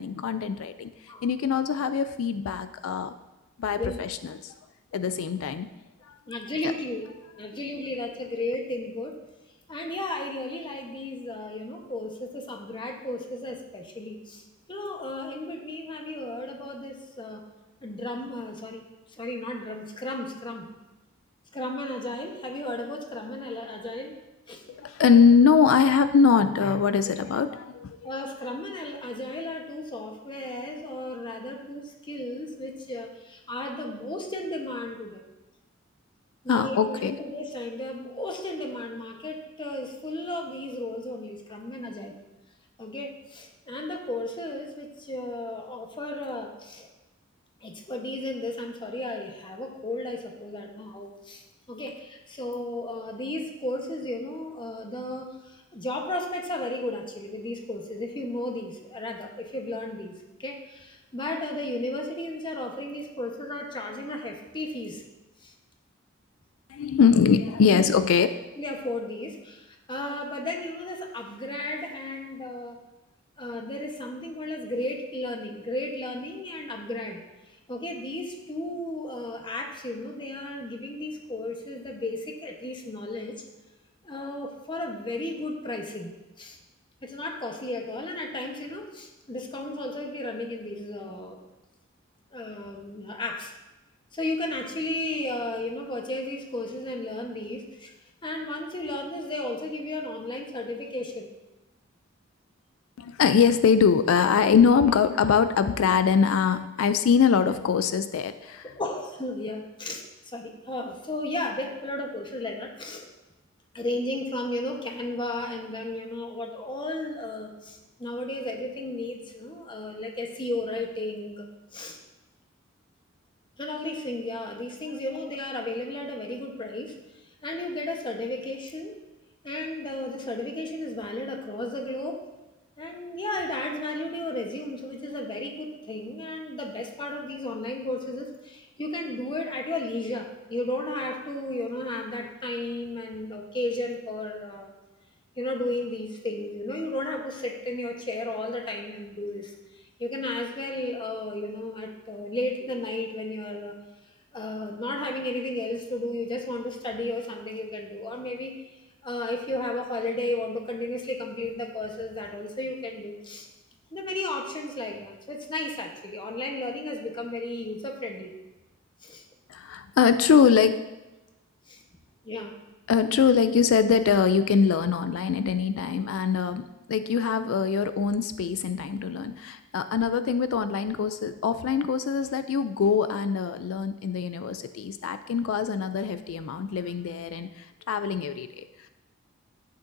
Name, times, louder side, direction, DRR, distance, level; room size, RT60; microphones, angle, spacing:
voice 1, 0.0-0.9 1.2-3.1 3.6-4.5 4.9-5.7 6.1-6.2 6.6-6.7 24.7-28.1 36.5-37.2 66.7-68.3 103.0-108.7 169.5-170.8 172.9-176.6 176.9-188.6, left 6 dB, 85° left, 12 dB, 0.4 m, -23 dB
voice 2, 6.3-7.1 7.4-9.2 9.7-14.4 14.7-17.4 17.8-18.8 19.2-20.7 21.5-24.2 24.5-24.6 28.0-35.2 36.4-42.2 42.8-46.9 47.6-51.4 51.7-60.1 60.4-65.0 65.4-65.5 67.7-67.9 68.6-72.8 73.4-77.2 77.7-83.3 84.0-86.1 86.4-86.6 87.0-91.4 92.3-93.5 94.1-97.9 98.2-101.3 108.6-113.1 113.7-121.5 121.7-122.0 123.6-127.0 127.4-128.9 129.4-132.2 132.8-144.7 145.4-149.5 150.0-153.7 154.3-158.5 159.0-163.5 163.9-168.3 169.0-169.2 171.7-171.8 172.2-172.6, left 1 dB, 25° left, 2 dB, 1.0 m, -34 dB
11.0 x 8.6 x 2.6 m, 1.0 s
head